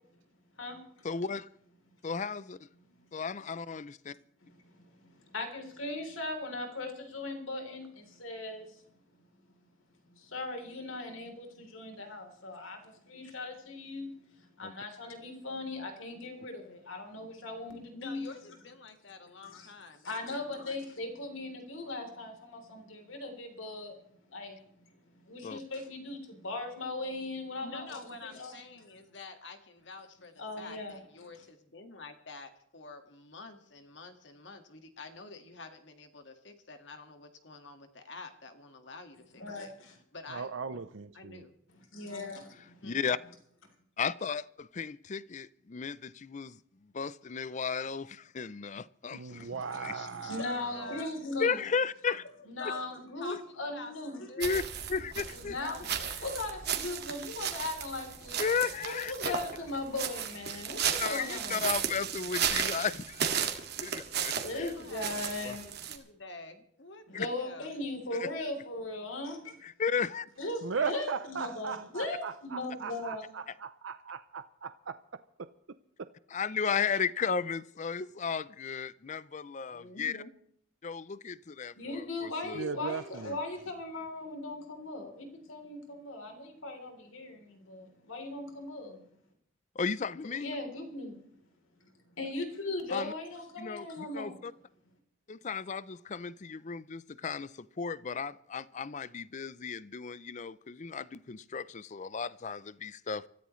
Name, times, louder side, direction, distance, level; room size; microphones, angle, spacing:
voice 1, 1.0-1.5 2.0-2.6 3.1-4.1 14.6-14.7 25.4-25.6 42.8-43.2 44.0-49.5 49.8-50.0 51.4-52.2 53.3-53.4 54.4-54.6 54.9-55.5 58.4-59.3 61.0-64.7 65.4-65.6 67.1-67.3 68.2-68.3 69.6-70.3 76.3-80.2 80.8-82.6 89.8-90.5 92.9-93.1 93.6-94.5 95.3-103.3, left 6 dB, 35° left, 0.5 m, -34 dB
voice 2, 4.1-8.8 10.1-18.3 19.4-19.7 20.0-24.0 24.3-24.6 25.2-28.5 30.4-31.0 39.4-40.0 41.9-42.8 49.3-51.6 52.4-54.3 55.3-55.8 56.2-61.6 64.2-65.7 67.1-69.6 70.4-73.3 81.7-89.0 90.4-91.2 92.2-94.4, left 2 dB, 85° left, 3.5 m, -39 dB
voice 3, 17.9-20.8 27.6-40.8 41.1-41.5 42.8-43.0 49.9-51.4 52.0-53.9 54.2-54.6 55.6-56.3 64.5-67.7 79.7-80.3 90.2-90.4, left 3 dB, 60° left, 1.8 m, -48 dB
voice 4, 40.3-41.4 49.1-51.0 70.6-75.0 82.5-83.4, right 5 dB, 70° right, 0.6 m, -38 dB
sound 1, 54.4-66.0, right 8 dB, 55° right, 1.9 m, -34 dB
25.0 x 14.0 x 3.2 m
head